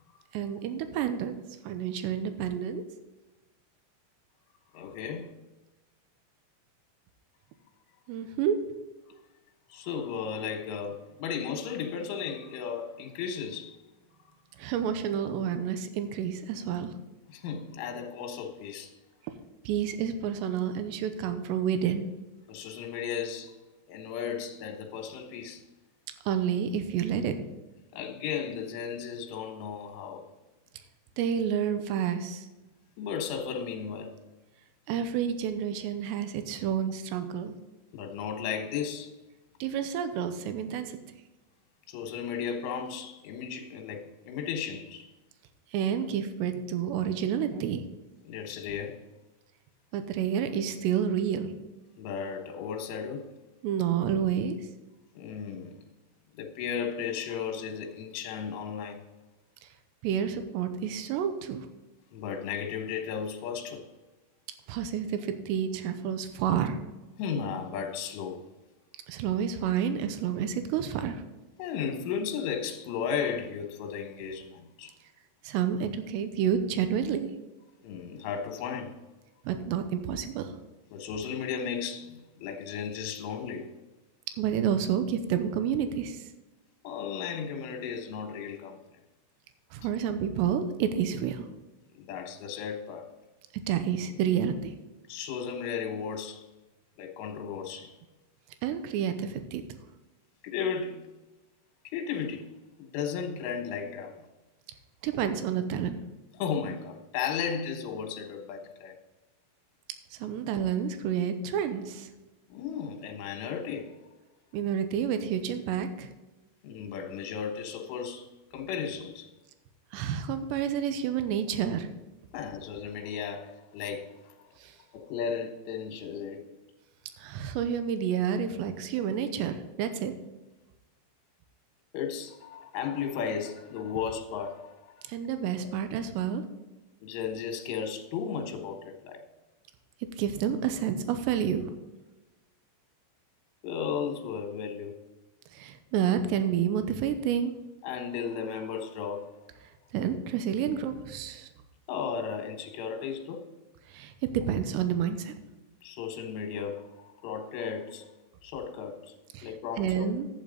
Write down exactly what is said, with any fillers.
And independence, financial independence. Okay. Mm-hmm. So, uh, like, uh, but emotional depends on in, uh, increases Emotional awareness increase as well. at the cost of peace. Peace is personal and should come from within. So social media is inverts that the personal peace. Only if you let it. Again, the Gen Zs don't know how, They learn fast. but suffer meanwhile. Every generation has its own struggle. But not like this. Different struggles, same intensity. Social media prompts image like imitations. And give birth to originality. That's rare, But rare is still real. but overshadowed. Not always. Mm. The peer pressures is ancient online, Peer support is strong too. but negativity travels faster. Positivity travels far. Hmm, ah, but slow. Slow is fine as long as it goes far. And influencers exploit youth for the engagement. Some educate you genuinely, Hmm, hard to find. but not impossible. But social media makes like Gen Z lonely. But it also gives them communities. Online community is not real company. For some people, it is real. That's the sad part. That is the reality. Social media rewards like controversy, And creativity too. creativity. Creativity doesn't trend like drama. Depends on the talent. Oh my god, talent is overshadowed by the trend. Some talents create trends. Hmm, a minority, Minority with huge impact. Hmm, but majority suffers comparisons. Comparison is human nature. Ah, social media like a clear intention. Social media reflects human nature. That's it. It amplifies the worst part. And the best part as well, Gen Z cares too much about it. Like, it gives them a sense of value, girls who have value but can be motivating. until the members drop Then resilient grows. or uh, insecurities drop. It depends on the mindset. Social media protects shortcuts like prompts. And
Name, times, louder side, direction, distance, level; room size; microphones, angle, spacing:
voice 1, 0.3-2.8 8.1-8.6 14.6-16.9 19.2-19.3 19.7-22.1 26.3-27.4 31.2-32.5 34.9-37.5 39.6-41.0 45.7-47.8 49.9-51.5 53.6-54.6 59.6-59.7 60.0-61.7 64.7-66.8 69.1-71.2 75.4-77.3 79.5-80.5 84.4-86.3 89.7-91.5 93.7-94.7 98.6-99.6 105.0-106.0 110.1-112.1 114.5-116.1 119.9-121.9 124.6-124.7 127.2-130.1 135.1-136.4 140.2-141.7 145.5-147.5 149.9-151.5 153.9-155.3 159.3-160.3, right 8 dB, 80° right, 2.6 m, -29 dB
voice 2, 4.7-5.3 9.7-13.8 17.3-18.9 22.5-23.6 23.9-25.6 27.9-30.2 33.0-34.1 37.9-39.1 41.9-45.1 48.3-49.0 52.0-53.3 55.2-55.8 56.3-59.1 62.1-63.9 67.2-68.4 71.6-74.9 77.8-79.0 80.9-83.7 86.9-88.8 92.0-93.1 95.1-96.5 97.0-97.9 100.4-101.0 101.9-102.5 102.9-104.2 106.4-109.0 112.5-114.0 116.6-118.3 118.5-119.3 122.3-124.3 124.9-126.4 131.9-134.7 135.4-135.7 137.0-139.2 143.6-144.9 147.8-149.3 151.9-153.4 155.8-156.8 157.2-158.1 158.4-159.2 159.4-160.1, left 7 dB, 75° left, 3.6 m, -35 dB
11.5 x 9.2 x 3.9 m
omnidirectional pair, 5.8 m